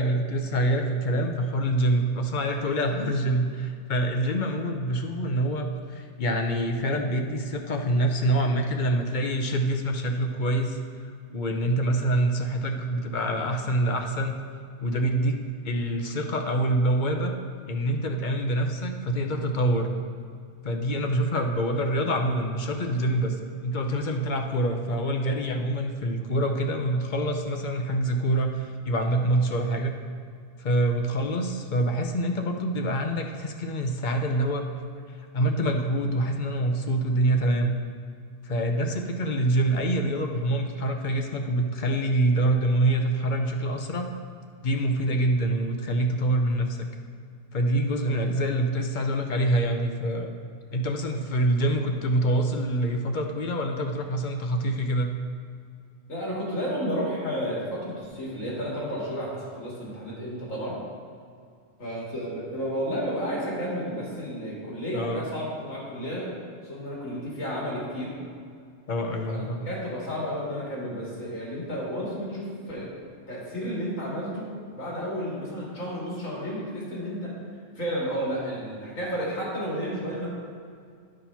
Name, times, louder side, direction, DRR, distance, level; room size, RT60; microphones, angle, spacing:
voice 1, 0.0-10.8 11.3-14.3 14.8-15.4 15.6-17.3 17.7-19.9 20.6-23.4 23.6-29.9 30.6-34.7 35.3-37.7 38.4-44.1 44.6-46.9 47.5-50.3 50.7-55.1 64.9-65.2 68.9-69.7, right 1 dB, 45° left, 4 dB, 0.7 m, -26 dB
voice 2, 56.1-60.8 61.8-66.4 66.6-68.2 69.3-72.9 73.3-77.3 77.8-80.3, equal, 85° left, -5 dB, 2.6 m, -32 dB
10.0 x 4.4 x 5.6 m, 2.3 s
omnidirectional pair, 1.3 m